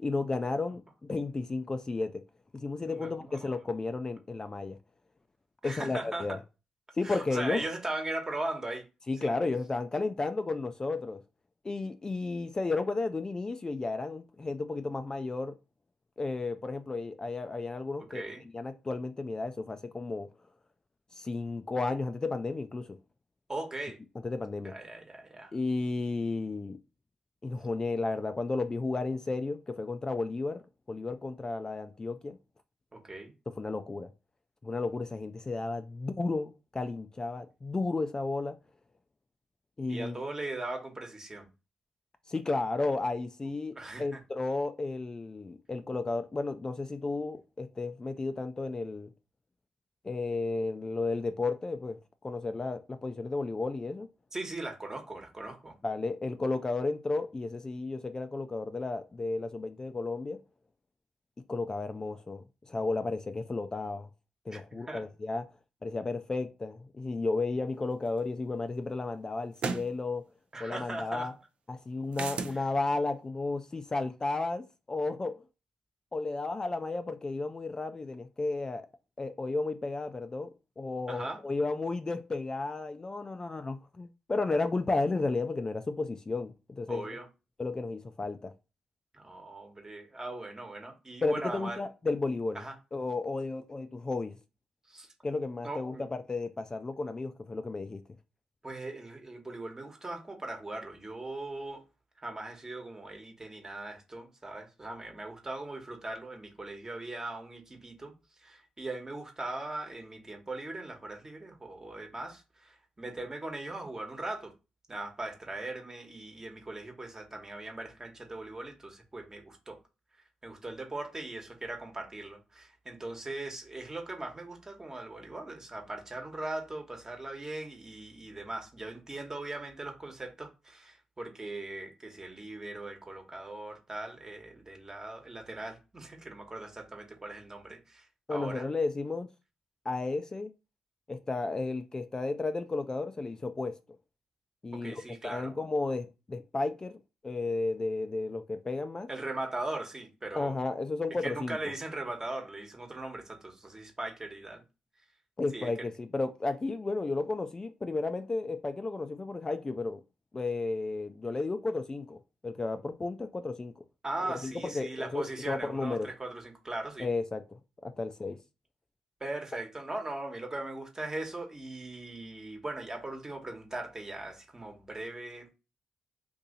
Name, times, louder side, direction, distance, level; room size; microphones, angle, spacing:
voice 1, 0.0-2.2 2.5-4.8 5.6-6.4 6.9-7.6 9.1-11.2 11.6-15.6 16.2-18.2 18.5-20.3 21.1-23.0 24.2-24.7 25.5-26.8 27.4-30.6 30.9-32.4 33.5-34.1 34.6-38.6 39.8-40.2 42.3-49.1 50.0-54.1 55.8-60.4 61.5-64.1 64.5-65.5 65.8-70.3 70.6-71.3 71.7-75.4 76.1-78.8 79.2-87.2 87.6-88.5 91.2-92.6 92.9-94.4 95.2-95.9 96.3-98.0 138.3-139.3 139.9-140.5 141.1-143.8 144.6-147.0 147.2-149.1 150.4-151.6 155.4-160.0 160.3-162.2 162.4-163.8 164.2-166.1 167.0-168.4, left 3 dB, 30° left, 0.3 m, -33 dB
voice 2, 2.8-3.6 5.6-6.3 7.0-8.9 9.2-9.3 18.1-18.4 23.5-24.0 24.6-25.5 32.9-33.3 39.9-41.5 43.7-44.2 54.3-55.8 64.5-65.0 70.5-71.3 72.5-72.6 81.1-81.4 86.9-87.3 89.1-91.8 92.5-92.7 94.9-95.1 95.6-96.1 98.6-101.8 102.2-108.1 108.4-114.5 114.9-119.8 120.4-138.7 144.7-145.5 149.1-150.5 151.2-154.6 155.5-155.7 164.0-167.1 169.2-175.5, right 2 dB, 25° right, 1.1 m, -39 dB
sound 1, 68.2-68.3 69.6-69.9 72.1-72.6, right 5 dB, 65° right, 0.5 m, -33 dB
2.7 x 2.6 x 3.8 m
supercardioid pair, 50°, 2 cm